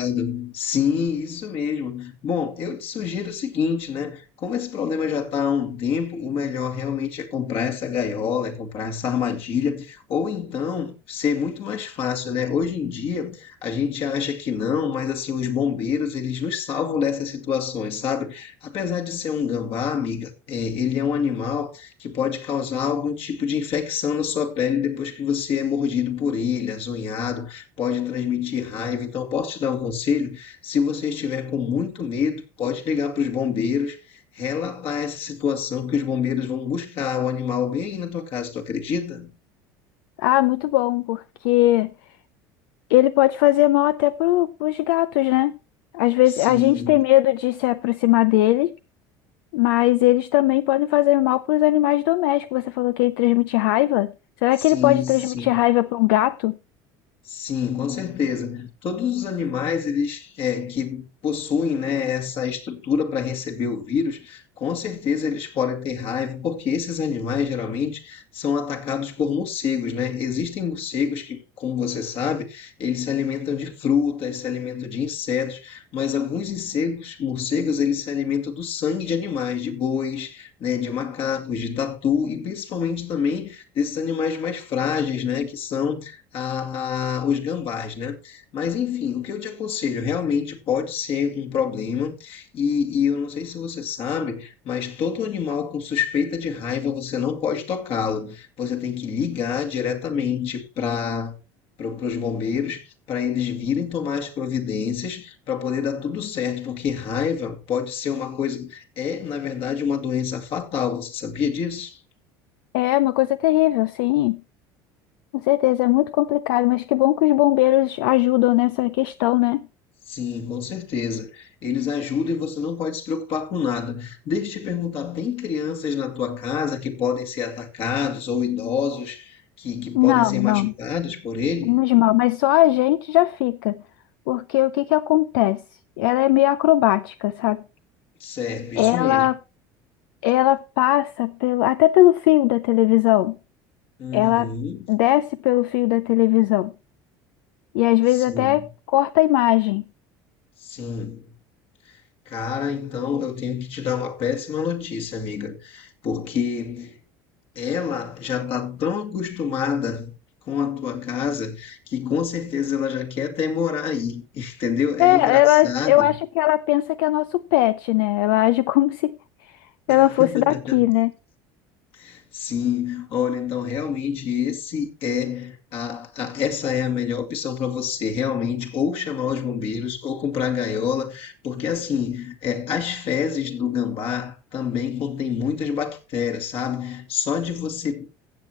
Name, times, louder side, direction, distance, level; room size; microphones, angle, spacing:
voice 1, 0.0-39.3 46.3-47.0 54.6-55.5 57.2-101.4 101.8-112.0 120.1-131.8 138.2-139.3 144.0-144.9 148.1-148.7 150.6-151.3 151.9-152.0 152.3-157.0 157.6-160.1 160.5-166.1 169.9-170.9 171.9-188.1, left 7 dB, 55° left, 2.3 m, -26 dB
voice 2, 40.2-41.9 42.9-45.5 45.9-48.7 49.5-54.1 54.4-56.6 112.7-114.4 115.3-119.7 129.9-130.7 131.6-133.8 134.3-135.6 136.0-137.6 138.8-139.3 140.2-143.4 144.1-144.5 144.9-146.7 147.7-149.8 165.0-169.1 169.9-171.1, left 17 dB, 80° left, 0.4 m, -19 dB
15.5 x 7.5 x 3.0 m
hypercardioid pair, 80°, 11 cm